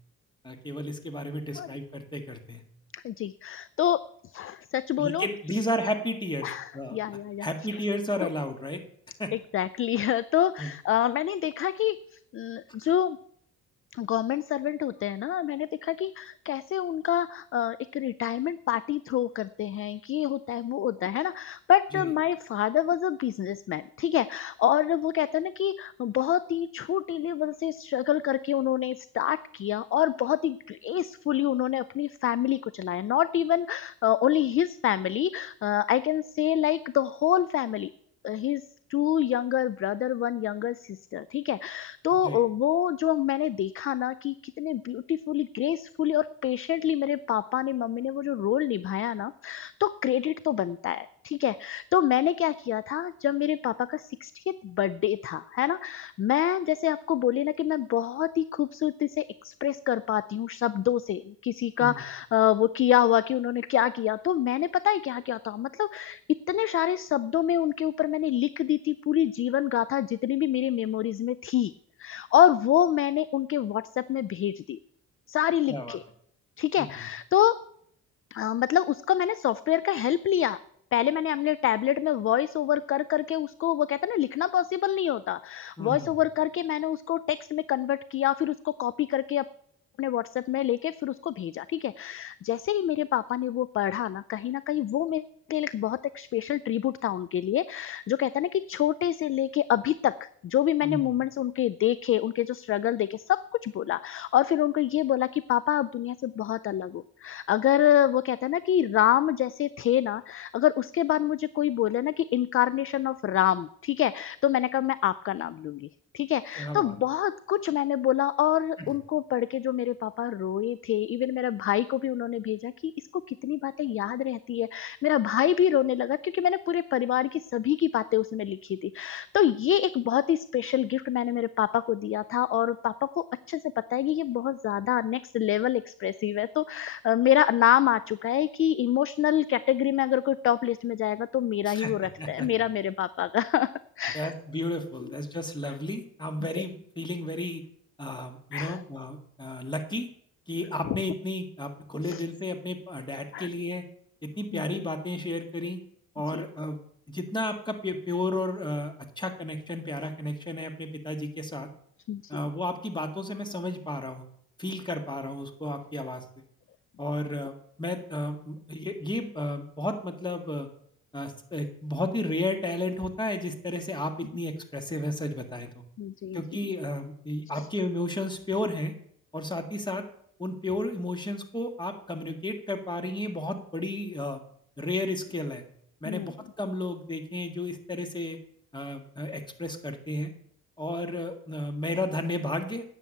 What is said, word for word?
अ, केवल इसके बारे में और डिस्क्राइब करते-करते। जी, तो सच बोलो लेकिन दीज़ आर हैप्पी टीयर्स या अ, या या हैप्पी टीयर्स आर तो अलाउड राइट? एग्ज़ैक्टली तो हुँ, अ, मैंने देखा कि उम, जो गवर्नमेंट सर्वेंट होते हैं ना, मैंने देखा कि कैसे उनका अ, एक रिटायरमेंट पार्टी थ्रो करते हैं, ये होता है, वो होता है, है ना? But ji, my father was a businessman, ठीक है? और वो कहते हैं ना कि बहुत ही छोटे लेवल से स्ट्रगल करके उन्होंने स्टार्ट किया और बहुत ही ग्रेसफुली उन्होंने अपनी फैमिली को चलाया। Not even a, only his family, a, I can say like the whole family, his to younger brother, one younger sister, ठीक है? तो जी, अ, वो जो मैंने देखा ना कि कितने ब्यूटीफुली, ग्रेसफुली और पेशेंटली मेरे पापा ने, मम्मी ने वो जो रोल निभाया ना, तो क्रेडिट तो बनता है, ठीक है? तो मैंने क्या किया था, जब मेरे पापा का सिक्सटीएथ बर्थडे था, है ना? मैं जैसे आपको बोली ना कि मैं बहुत ही खूबसूरती से एक्सप्रेस कर पाती हूँ शब्दों से किसी का हुँ, अ, वो किया हुआ कि उन्होंने क्या किया, तो मैंने पता है क्या किया था, मतलब इतने सारे शब्दों में उनके ऊपर मैंने लिख दी थी पूरी जीवन गाथा जितनी भी मेरी मेमोरीज में थी, और वो मैंने उनके व्हाट्सएप में भेज दी, सारी लिख क्या के, बात है। ठीक है? हुँ, हुँ, तो अ, मतलब उसका मैंने सॉफ्टवेयर का हेल्प लिया। पहले मैंने अपने टैबलेट में वॉइस ओवर कर करके उसको, वो कहते हैं ना, लिखना पॉसिबल नहीं होता। हुँ, वॉइस ओवर हुँ, करके मैंने उसको टेक्स्ट में कन्वर्ट किया, फिर उसको कॉपी करके अपने व्हाट्सएप में लेके फिर उसको भेजा, ठीक है? जैसे ही मेरे पापा ने वो पढ़ा ना, कहीं न कहीं वो मेरे लिए बहुत एक स्पेशल ट्रिब्यूट था उनके लिए, जो कहते हैं ना कि छोटे से लेके अभी तक जो भी मैंने हुँ, मोमेंट्स उनके देखे, उनके जो स्ट्रगल देखे, सब कुछ बोला। और फिर उनको ये बोला कि पापा आप दुनिया से बहुत अलग हो। अगर वो कहते हैं ना कि राम जैसे थे ना, अगर उसके बाद मुझे कोई बोले ना कि इन्कार्नेशन ऑफ राम, ठीक है? तो मैंने कहा मैं आपका नाम लूँगी, ठीक है? क्या तो बात बहुत कुछ मैंने बोला और है। उनको पढ़ के जो मेरे पापा रोए थे, इवन मेरे भाई को भी उन्होंने भेजा कि इसको कितनी बातें याद रहती है। मेरा भाई भी रोने लगा क्योंकि मैंने पूरे परिवार की सभी की बातें उसमें लिखी थी। तो ये एक बहुत ही स्पेशल गिफ्ट मैंने मेरे पापा को दिया था और पापा को अच्छे से पता है कि ये बहुत ज़्यादा नेक्स्ट लेवल एक्सप्रेसिव है। तो अ, मेरा नाम आ चुका है कि इमोशनल कैटेगरी में अगर कोई टॉप लिस्ट में जाएगा तो मेरा ही वो रखता है, मेरा मेरे पापा का। That's beautiful. That's just lovely. I'm ji, very feeling very uh, you know uh, uh, lucky कि आपने इतनी आप खुले दिल से अपने अ, डैड के लिए इतनी प्यारी बातें शेयर करी और जी, अ, जितना आपका प्य प्योर और अ, अच्छा कनेक्शन, प्यारा कनेक्शन है अपने पिताजी के साथ अ, जी, वो आपकी बातों से मैं समझ पा रहा हूँ, फ़ील कर पा रहा हूँ उसको आपकी आवाज़ से। और अ, मैं अ, ये ये अ, बहुत मतलब अ, स एक बहुत ही रेयर टैलेंट होता है जिस तरह से आप इतनी एक्सप्रेसिव हैं सच बताएँ तो। जी, क्योंकि जी, अ, इ आपके इमोशंस प्योर हैं और साथ ही साथ उन प्योर इमोशंस को आप कम्युनिकेट कर पा रही हैं बहुत बड़ी अ, रेयर स्किल है। मैंने बहुत हुँ, कम लोग देखे हैं जो इस तरह से अ अ, एक्सप्रेस करते हैं और अ, मेरा धन्य भाग्य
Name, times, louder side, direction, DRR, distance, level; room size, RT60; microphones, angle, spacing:
voice 1, 0.4-2.6 5.0-7.0 7.4-8.8 9.2-9.3 10.6-10.7 12.8-12.9 21.9-22.1 42.2-42.4 61.8-62.0 75.7-76.0 76.8-76.9 85.8-86.1 100.8-101.1 116.6-116.9 141.7-141.9 142.2-142.5 144.1-147.6 148.0-150.1 150.5-153.8 154.2-155.8 156.2-156.8 157.1-161.7 162.3-164.2 164.6-166.2 167.0-167.5 167.8-170.7 171.1-175.7 176.3-178.9 179.3-180.0 180.4-184.4 184.8-185.6 186.0-188.4 188.7-190.3 190.8-192.8, left 1 dB, 15° left, 6 dB, 1.8 m, -33 dB
voice 2, 2.9-4.1 4.3-5.3 6.4-7.8 8.2-8.3 9.3-13.2 13.9-37.9 38.2-38.6 38.9-71.7 72.0-74.8 75.3-76.0 76.6-77.6 78.3-80.6 80.9-89.5 90.0-115.9 116.1-144.3 145.7-145.8 148.5-148.8 150.8-151.0 152.1-152.2 153.3-153.5 154.5-154.6 156.3-156.4 162.1-162.3 176.0-176.4 177.5-177.7 186.1-186.3, left 12 dB, 45° left, 18 dB, 0.4 m, -26 dB
9.3 x 6.9 x 8.7 m, 0.67 s
cardioid pair, 90°, 30 cm